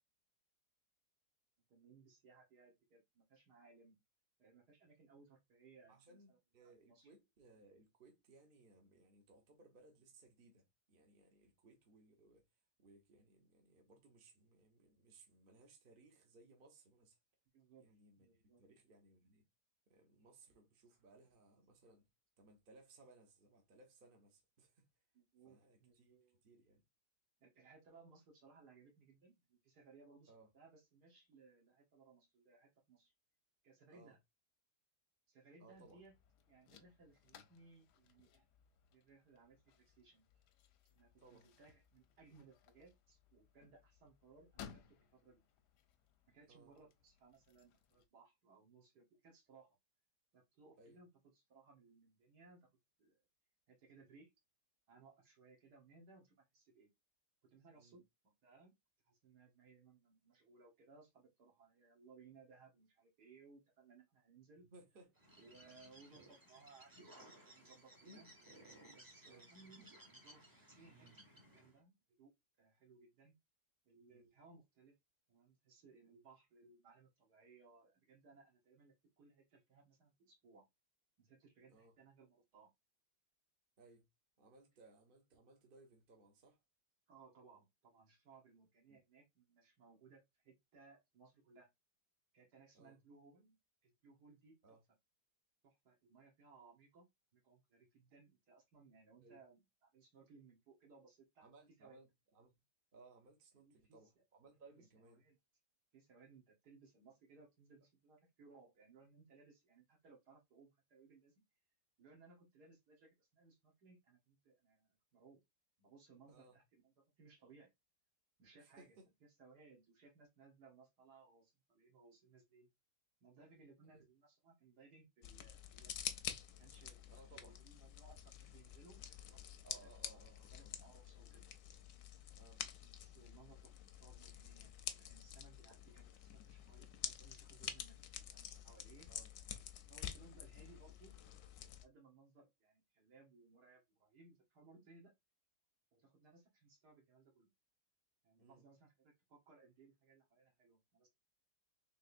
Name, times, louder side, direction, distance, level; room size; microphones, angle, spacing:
voice 1, 1.7-4.0 4.4-7.1 17.5-17.8 18.2-18.6 25.1-26.4 27.4-33.1 33.6-34.2 35.3-36.1 36.5-38.4 38.9-40.2 40.9-45.4 46.3-49.8 50.3-52.7 53.0-53.3 53.7-54.3 54.9-56.9 57.4-58.7 59.0-64.7 65.4-68.3 68.9-70.4 70.7-71.1 71.5-72.3 72.6-73.4 73.9-75.0 75.3-80.7 81.2-82.7 87.1-91.7 92.3-93.6 93.8-94.8 95.6-101.5 101.8-102.0 103.6-104.0 104.7-105.4 105.9-111.4 112.0-115.4 115.8-117.7 118.4-122.7 123.2-125.9 126.6-129.6 130.1-130.2 130.5-131.5 132.8-138.0 138.3-139.1 139.9-141.2 141.8-145.1 145.9-147.5 148.2-151.1, right 4 dB, 75° right, 1.7 m, -64 dB
voice 2, 5.9-12.4 12.8-17.2 17.8-19.4 19.9-22.1 22.4-24.9 25.4-26.8 30.3-30.5 33.9-34.2 35.6-36.0 41.2-41.5 46.5-46.7 50.8-51.0 57.7-58.0 64.7-65.2 69.2-69.5 74.1-74.3 81.7-81.9 83.8-84.0 84.4-86.6 88.9-89.0 92.7-93.0 94.6-94.8 99.2-99.4 101.4-102.5 102.9-105.2 116.3-116.6 118.6-119.1 123.8-124.0 127.1-127.6 129.6-130.8 132.3-132.6 139.1-139.3 148.4-148.6, right 3 dB, 40° right, 0.9 m, -64 dB
sound 1, 35.7-48.1, left 8 dB, 90° left, 1.2 m, -62 dB
Bird, 65.2-71.8, right 1 dB, 15° right, 0.9 m, -60 dB
sound 2, 125.2-141.8, left 9 dB, 65° left, 0.8 m, -49 dB
4.1 x 3.4 x 2.5 m
omnidirectional pair, 1.7 m